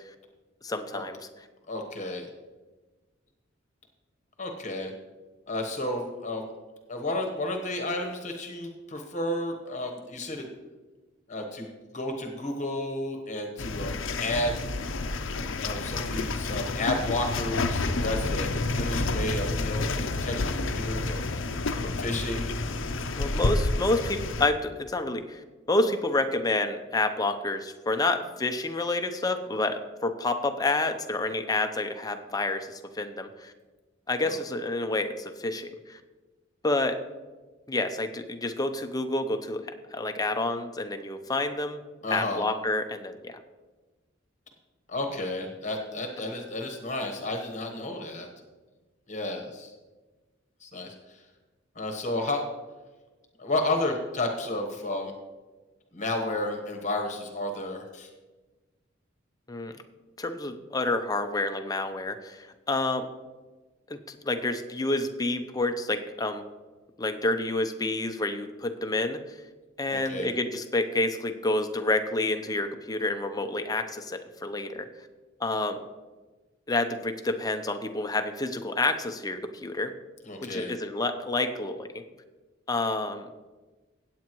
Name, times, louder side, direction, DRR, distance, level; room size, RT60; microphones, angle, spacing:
voice 1, 0.6-1.2 23.1-25.4 25.7-33.5 34.1-36.0 36.6-37.0 37.7-41.8 42.1-43.4 59.5-59.7 60.2-63.1 63.9-66.5 67.0-69.2 69.8-74.9 75.4-75.8 76.7-79.9 80.4-82.0 82.7-83.2, left 2 dB, 20° left, 7 dB, 0.6 m, -29 dB
voice 2, 1.7-2.3 4.4-4.9 5.5-6.5 6.9-10.5 11.3-14.6 15.6-21.3 21.8-22.5 34.2-34.4 42.0-42.4 44.9-48.3 49.1-49.7 50.6-51.2 51.7-52.4 53.4-55.1 55.9-58.1 69.9-70.3 80.2-80.7, left 1 dB, 40° left, 3 dB, 1.2 m, -32 dB
sound 1, 13.6-24.5, left 2 dB, 75° left, 0.7 m, -29 dB
16.5 x 8.4 x 3.1 m, 1.3 s
head